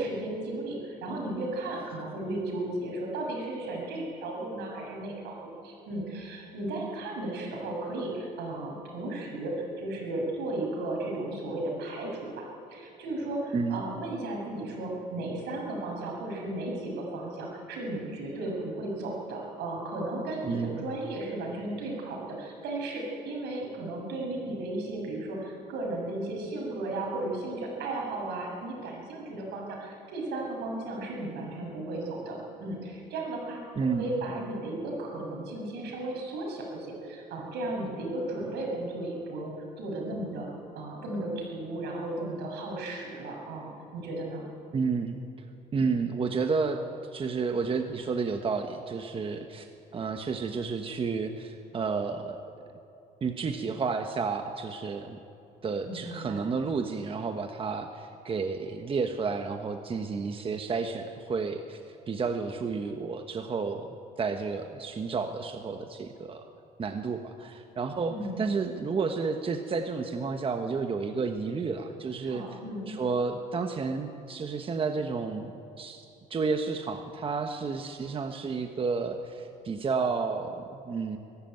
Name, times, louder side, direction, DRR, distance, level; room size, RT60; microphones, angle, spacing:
voice 1, 0.0-33.6 34.0-40.5 40.8-44.4 55.8-56.5 68.1-68.4 72.2-72.8, right 2 dB, 80° right, 0 dB, 6.9 m, -35 dB
voice 2, 20.4-20.8 33.8-34.0 44.7-45.2 45.7-46.8 47.1-49.7 49.9-52.4 53.2-55.2 55.6-66.4 66.8-72.6 72.9-76.0 76.3-81.2, right 4 dB, 30° right, 6 dB, 1.2 m, -31 dB
22.5 x 13.0 x 9.2 m, 2.8 s
cardioid pair, 110°, 17 cm